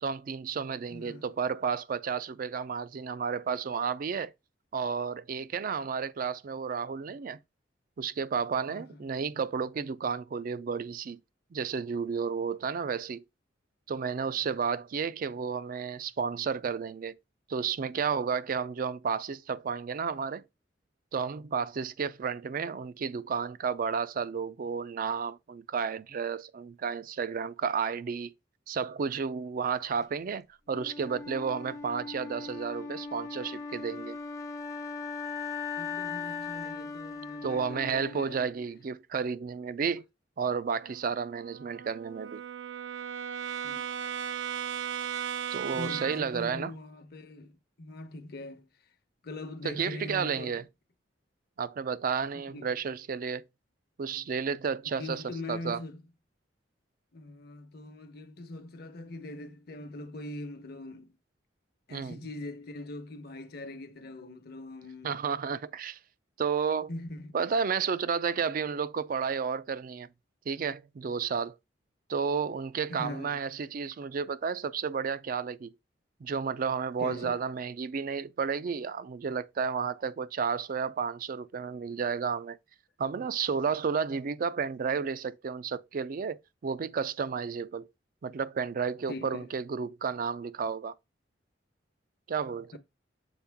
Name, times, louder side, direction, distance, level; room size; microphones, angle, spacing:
voice 1, 0.0-4.3 4.7-7.4 8.0-11.2 11.5-13.2 13.9-17.1 17.5-20.4 21.1-28.3 28.7-34.2 37.4-40.0 40.4-42.4 45.5-46.7 49.6-50.6 51.6-53.4 54.0-55.2 55.5-55.8 61.9-62.2 65.0-66.0 66.4-66.9 67.3-70.1 70.5-71.6 72.1-75.7 76.2-82.6 83.0-87.9 88.2-90.9 92.3-92.8, right 6 dB, 50° right, 0.4 m, -32 dB
voice 2, 0.9-1.3 8.7-9.1 35.8-38.4 43.6-43.8 45.7-48.7 49.2-50.6 52.3-52.7 55.0-56.0 57.1-61.1 61.9-65.2 66.9-67.4 72.9-73.4 77.0-77.4 89.1-89.5 92.7-92.8, left 2 dB, 55° left, 0.9 m, -42 dB
Wind instrument woodwind instrument, 30.7-38.7, left 5 dB, 15° left, 0.6 m, -39 dB
Brass instrument, 40.8-46.4, right 8 dB, 90° right, 0.6 m, -37 dB
7.1 x 4.5 x 3.4 m
head